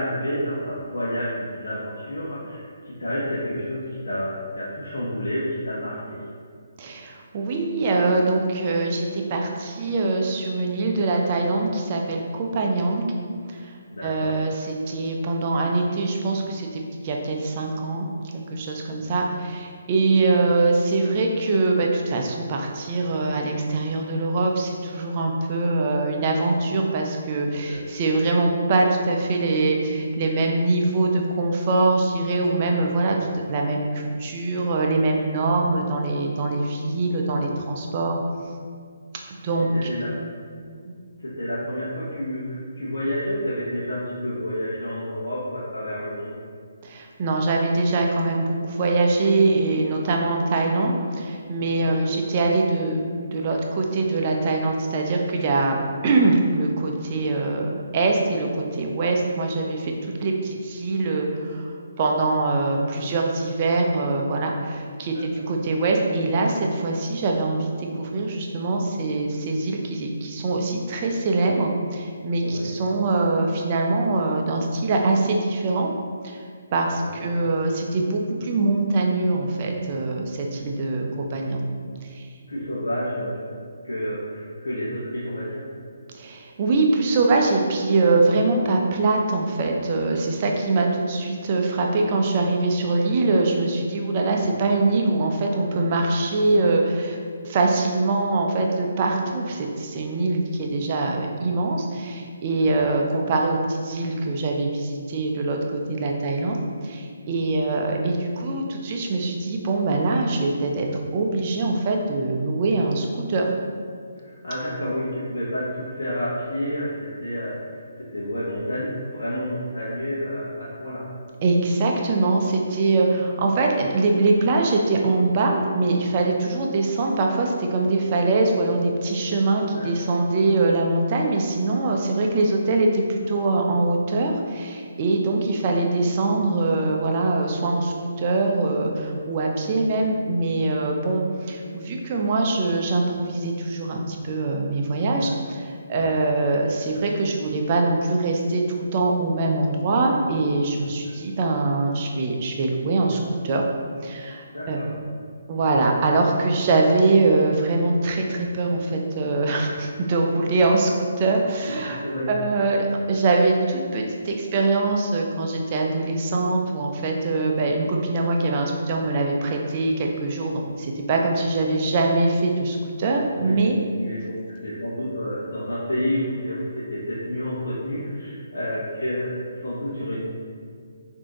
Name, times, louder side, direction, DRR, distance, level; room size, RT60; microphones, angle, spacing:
voice 1, 0.0-6.2 13.9-14.3 19.0-19.1 27.7-27.8 37.5-37.6 39.6-40.1 41.2-46.4 51.6-51.7 59.8-60.0 65.1-65.4 72.4-72.7 77.0-77.3 81.0-81.1 82.5-83.6 83.8-85.6 102.7-102.9 114.2-121.0 123.0-123.1 129.7-129.9 145.2-145.3 145.9-146.2 150.7-150.9 154.5-154.9 161.7-162.3 173.3-173.6 174.0-174.2 174.5-180.2, equal, 55° left, -9 dB, 0.9 m, -30 dB
voice 2, 6.8-13.1 13.5-13.7 14.0-18.1 18.3-38.2 39.4-39.9 46.8-53.0 53.3-55.8 56.0-61.7 62.0-75.9 76.2-76.4 76.7-81.7 82.1-82.2 86.1-97.2 97.4-110.9 111.1-113.5 121.4-153.6 154.0-154.8 155.5-162.0 162.3-173.8, right 3 dB, 35° right, 1 dB, 0.5 m, -23 dB
6.1 x 2.8 x 2.9 m, 2.1 s
figure-of-eight pair, 140°, 0 cm